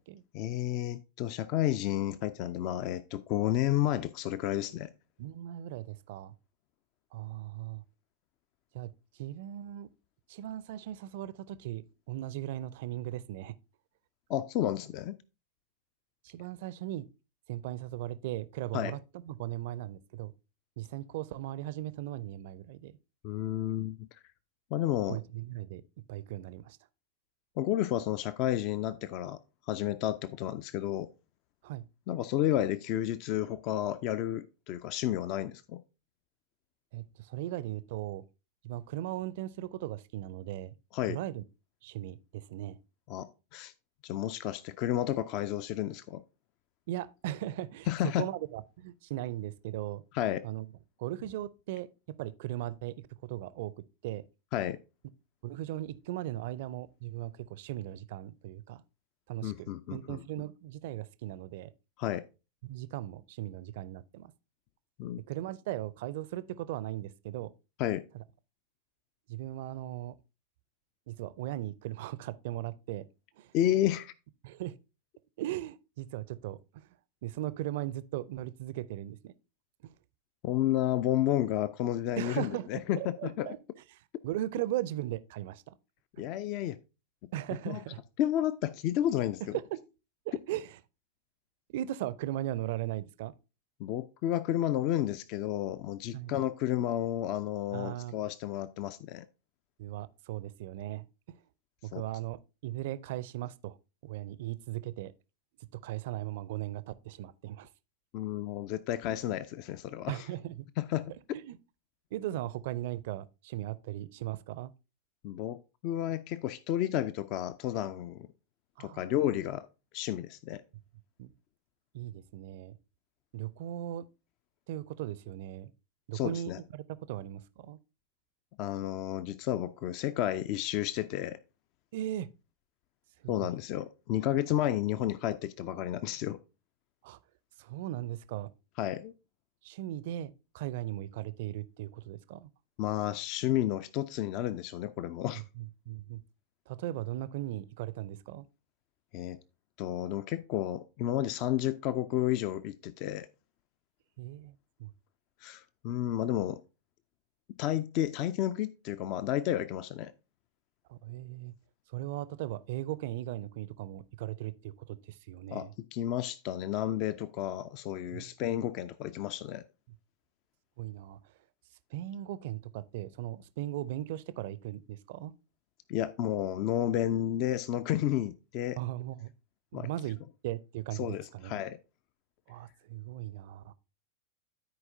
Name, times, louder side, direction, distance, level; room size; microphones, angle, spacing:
voice 1, 0.3-4.9 14.3-15.2 18.7-19.0 23.2-24.1 24.7-25.2 27.6-29.4 29.7-31.1 32.1-35.8 40.9-41.2 43.1-43.7 44.0-46.2 47.9-48.3 50.1-50.4 54.5-54.8 59.4-60.2 62.0-62.2 65.0-65.2 67.8-68.0 73.5-74.1 80.4-83.5 86.2-86.8 87.7-87.8 88.2-89.6 93.8-99.3 101.9-102.0 108.1-110.3 110.8-111.1 115.2-115.6 115.8-118.3 118.8-119.7 119.9-120.6 126.1-126.6 128.6-131.4 133.3-136.4 138.8-139.1 142.8-145.4 149.1-149.4 149.8-153.3 155.4-156.6 157.6-160.1 165.5-169.6 175.9-178.8 179.7-179.9 181.0-181.8, left 12 dB, 40° left, 0.3 m, -31 dB
voice 2, 5.2-6.3 7.1-7.8 8.7-9.9 10.3-13.5 16.2-17.1 17.5-20.3 20.8-23.0 25.1-25.8 26.1-26.8 31.6-31.9 36.9-38.2 38.6-40.7 41.1-41.4 41.8-42.8 46.9-50.0 50.4-50.7 51.0-54.2 55.4-58.8 59.3-61.7 62.6-64.3 65.3-67.5 68.1-68.2 69.3-70.2 71.1-73.1 73.4-73.5 74.4-74.8 75.4-76.9 77.2-79.3 79.8-79.9 82.2-83.8 84.2-85.7 86.2-86.3 87.3-88.0 89.5-89.8 90.3-90.8 91.7-93.3 96.1-96.3 97.7-98.1 99.8-101.4 101.8-103.8 104.0-105.1 105.8-107.7 110.1-110.7 111.3-111.6 112.1-114.7 118.8-119.1 121.2-121.3 121.9-122.8 123.3-124.1 124.7-125.7 126.1-127.8 131.9-132.3 133.2-133.5 137.0-137.2 137.6-138.5 139.6-142.5 145.3-146.2 146.7-148.5 154.2-154.9 160.9-161.5 161.9-165.7 168.1-168.3 170.8-171.2 171.9-175.3 178.8-179.3 179.7-180.2 180.4-181.6 182.5-183.7, right 14 dB, 50° right, 0.4 m, -38 dB
13.0 x 4.6 x 2.6 m
figure-of-eight pair, 90°, 0 cm